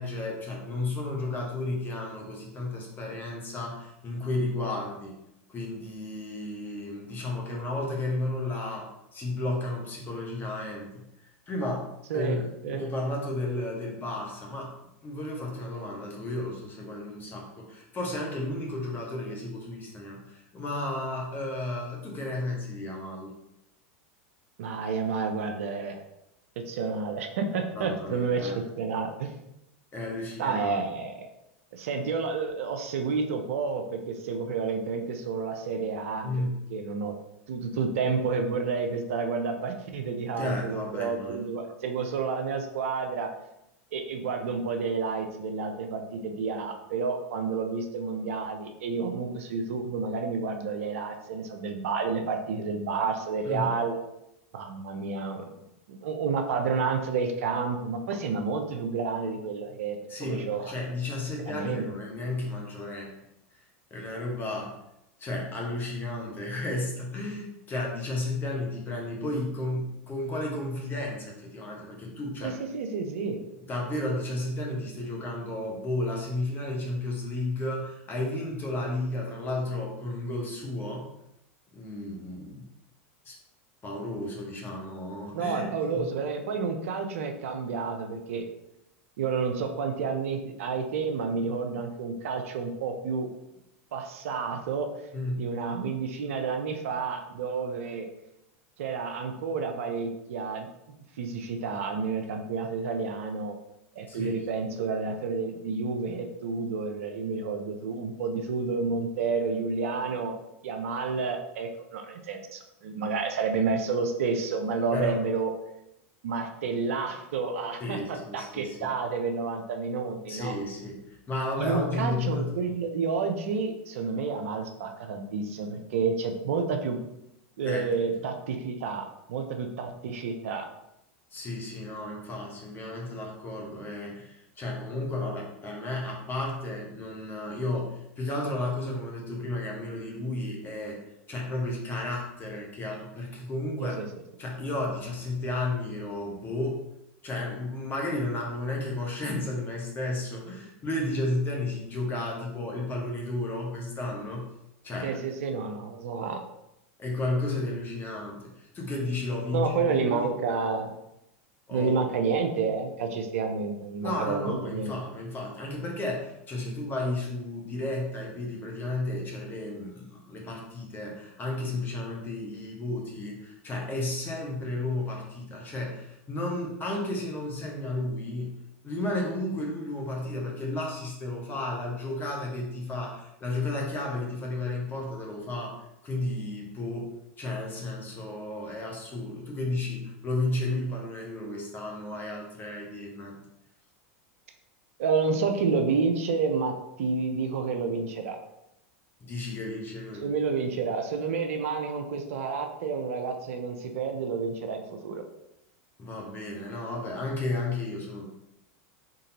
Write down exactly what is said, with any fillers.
Cioè cioè, non sono giocatori che hanno così tanta esperienza in quei riguardi, quindi diciamo che una volta che arrivano là si bloccano psicologicamente. Prima, Sì, ehm, mi hai sì. parlato del del Barça, ma volevo farti una domanda, tu io lo sto seguendo un sacco, forse è anche l'unico giocatore che seguo su Instagram, ma, ehm, tu che ne pensi di Yamal? Ma Yamal, guarda, è eccezionale. Mamma Per me è mia, eccezionale. è allucinante. Ah, è- Senti, io l- ho seguito un po' perché seguo prevalentemente solo la Serie A, anche Mh. perché non ho tu- tutto il tempo che vorrei per stare a guardare partite di calcio, Certo, vabbè, purtroppo. Quindi immagino. gua- seguo solo la mia squadra e, e guardo un po' dei highlights delle altre partite di A, però quando l'ho visto ai mondiali e io comunque su YouTube magari mi guardo gli highlights, ne so, del, Ba- delle partite del Barça, del Mh. Real, mamma mia, una padronanza del campo, ma poi sembra molto più grande di quello che è, come Sì, gioca, cioè diciassette anni e non veramente. è neanche maggiorenne. È una roba, cioè, allucinante questa. Che a diciassette anni ti prendi poi con, con quale confidenza effettivamente, perché tu, Sì, cioè, sì, sì, sì, sì. davvero a diciassette anni ti stai giocando, boh, la semifinale di Champions League, hai vinto la Liga, tra l'altro con un gol suo, mm, pauroso, diciamo. No, è pauroso, perché poi in un calcio è cambiato, perché io ora non so quanti anni hai te, ma mi ricordo anche un calcio un po' più passato, di Mm, una quindicina d'anni fa, dove c'era ancora parecchia fisicità, almeno nel campionato italiano. Ecco, io sì, ripenso all'allenatore de- di Juve che è Tudor, io mi ricordo tu, un po' di Tudor, Montero, Giuliano, Yamal, ecco, no, nel senso, magari sarebbe emerso lo stesso, ma lo però, avrebbero martellato a, sì, a sì, sì, sì. tacchettate per novanta minuti, Sì, no? sì, ma vabbè, In un oggi calcio come comunque, quello di oggi, secondo me Yamal spacca tantissimo perché c'è molta più eh, tecnica. tatticità, molta più tatticità. Sì, sì, no, infatti, sono pienamente d'accordo. E, cioè, comunque, vabbè, per me, a parte, non, io, più che altro la cosa, come ho detto prima, che ammiro di lui è, cioè, proprio il carattere che ha, perché Sì, sì, comunque, sì. cioè, io a diciassette anni ero, boh, cioè, magari non avevo neanche coscienza di me stesso. Lui a diciassette anni si gioca, tipo, il pallone d'oro quest'anno, Sì, cioè, sì, sì, no, no, insomma, è qualcosa di allucinante. Tu che dici, lo no, ma vince poi non gli lui? manca, non gli O... manca niente, eh, calcisticamente, non gli No, manca no, no, ma veramente niente. infatti, ma infatti, anche perché, cioè, se tu vai su diretta e vedi praticamente, cioè, le, le partite, anche semplicemente i voti, cioè, è sempre l'uomo partita, cioè, non- anche se non segna lui, rimane comunque lui l'uomo partita, perché l'assist lo fa, la giocata che ti fa, la giocata chiave che ti fa arrivare in porta te lo fa, quindi, boh, cioè, nel senso, è assurdo. Tu che dici, lo vince lui il pallone d'oro quest'anno, hai altre idee in mente? Eh, non so chi lo vince, ma ti dico che lo vincerà. Dici che vince Secondo me lui? lo vincerà. Secondo me rimane con questo carattere, è un ragazzo che non si perde, lo vincerà in futuro. Va bene, no, vabbè, anche, anche io sono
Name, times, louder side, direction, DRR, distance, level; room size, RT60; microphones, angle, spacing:
voice 1, 0.0-5.2 5.5-11.0 11.5-11.9 12.1-14.7 15.0-23.3 27.7-28.6 29.9-30.8 36.2-36.6 40.4-41.4 53.4-53.7 60.1-63.1 63.9-64.7 65.2-72.5 73.7-81.1 81.7-82.7 83.2-83.3 83.8-86.1 95.1-95.4 104.1-104.3 114.9-115.2 117.8-118.9 120.3-121.0 121.3-122.6 127.6-127.9 131.3-141.0 141.3-144.0 144.4-146.8 147.2-154.4 154.8-155.2 157.0-160.3 161.7-162.0 164.0-178.5 178.8-185.8 186.0-187.1 187.4-193.4 199.2-200.2 206.0-208.3, left 2 dB, 25° left, -1 dB, 1.3 m, -33 dB
voice 2, 12.1-12.8 24.6-26.0 26.7-29.3 30.4-31.3 31.7-36.3 36.7-37.1 37.5-43.3 43.9-54.0 54.5-55.4 55.9-60.7 61.4-61.9 72.4-73.4 85.3-88.4 89.2-93.3 93.9-94.9 95.4-98.1 98.8-100.7 101.2-103.6 104.0-110.3 110.6-115.5 116.2-120.6 121.6-127.0 127.6-130.7 143.8-144.1 155.0-156.4 159.5-160.9 161.7-164.9 195.0-198.4 200.2-205.2, right 5 dB, 75° right, 5 dB, 0.6 m, -30 dB
3.8 x 3.7 x 2.9 m, 0.86 s
hypercardioid pair, 100°, 7 cm